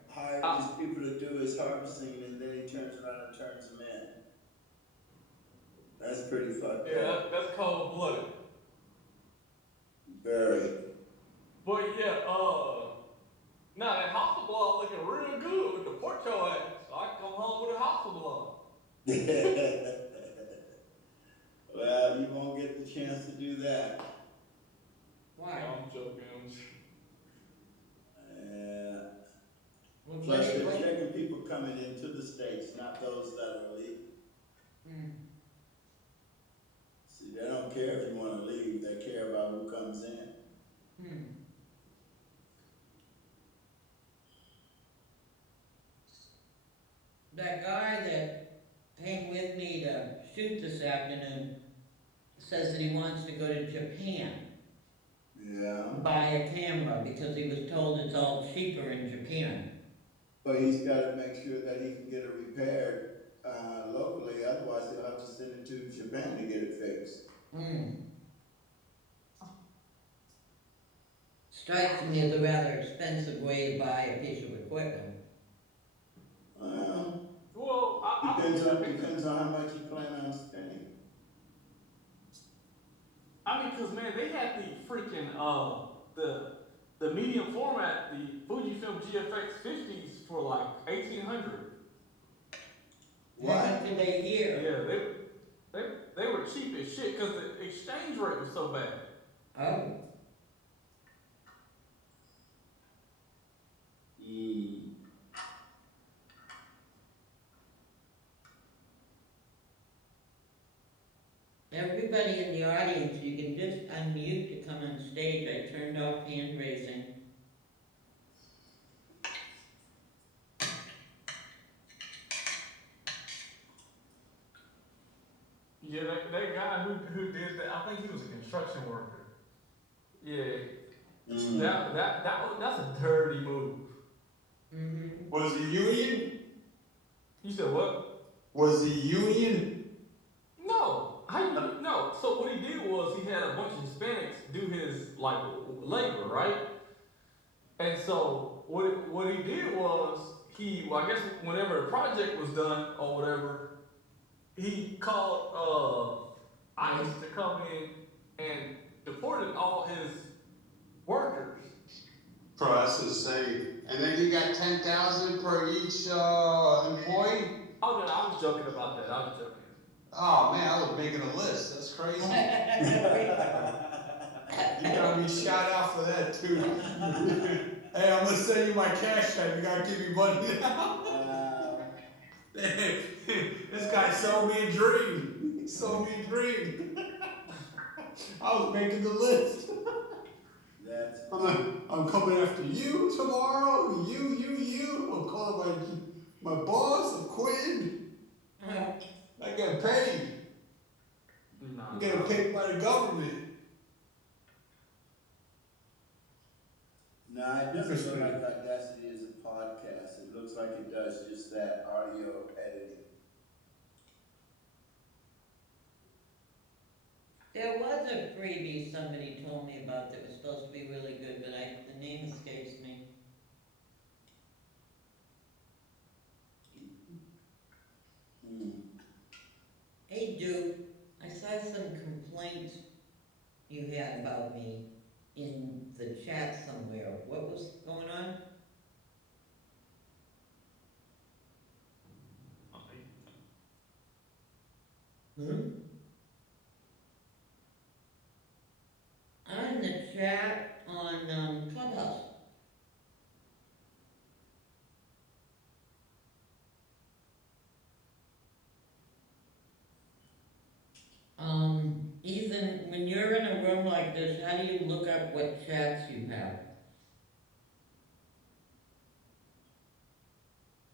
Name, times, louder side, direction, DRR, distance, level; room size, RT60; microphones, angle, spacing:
voice 1, 0.1-4.1 6.0-7.1 10.1-10.7 19.1-19.7 20.1-20.4 21.7-23.9 28.2-29.0 30.2-33.9 37.1-40.3 55.3-56.0 60.4-63.0 63.4-67.2 76.5-77.1 78.2-80.9 93.4-93.7 104.2-104.9 105.3-105.5 106.4-106.6 118.4-118.5 119.2-119.6 120.6-120.7 122.1-122.6 123.3-123.4 131.3-131.7 172.8-174.5 176.6-177.5 180.9-181.9 183.7-184.2 190.8-191.1 191.3-191.5 207.3-213.0 228.4-228.8, equal, 45° left, -3 dB, 0.8 m, -35 dB
voice 2, 6.9-8.2 11.6-12.9 13.8-18.5 25.6-26.7 77.5-78.5 78.8-79.0 83.5-85.8 86.2-86.5 87.0-91.6 94.5-95.0 95.7-99.0 125.8-129.2 130.2-130.7 131.6-133.8 137.4-137.9 140.6-146.6 147.8-153.6 154.6-156.2 156.8-157.9 158.4-158.7 159.1-160.2 161.1-161.7 167.8-169.7 187.5-187.7 201.6-202.4 242.7-243.0, equal, 10° left, -4 dB, 0.4 m, -34 dB
voice 3, 25.4-25.7 30.1-30.7 34.8-35.1 41.0-41.3 47.3-48.2 49.0-50.0 50.3-51.4 52.4-54.4 55.9-59.6 67.5-67.9 71.5-75.1 93.4-94.6 99.5-99.9 111.7-117.1 134.7-135.3 156.8-157.0 172.2-173.7 174.5-175.1 176.6-177.2 185.7-185.9 198.6-198.9 217.5-223.0 230.1-230.6 231.2-232.8 233.7-234.8 235.4-238.3 245.4-245.6 249.5-250.5 250.9-252.2 261.4-262.0 262.2-266.5, right 2 dB, 80° right, -1 dB, 0.8 m, -34 dB
voice 4, 135.3-136.3 138.5-139.6 161.9-162.0 162.6-167.5 170.1-172.4 174.8-176.6 176.9-177.6 177.9-181.1 182.5-187.3 187.7-187.9 188.2-190.2 191.3-191.6 191.9-196.0 196.4-197.9 199.4-200.3 201.9-203.4 207.9-208.3 227.1-227.2, equal, 20° right, -3 dB, 0.7 m, -29 dB
3.3 x 2.4 x 3.7 m, 0.87 s
head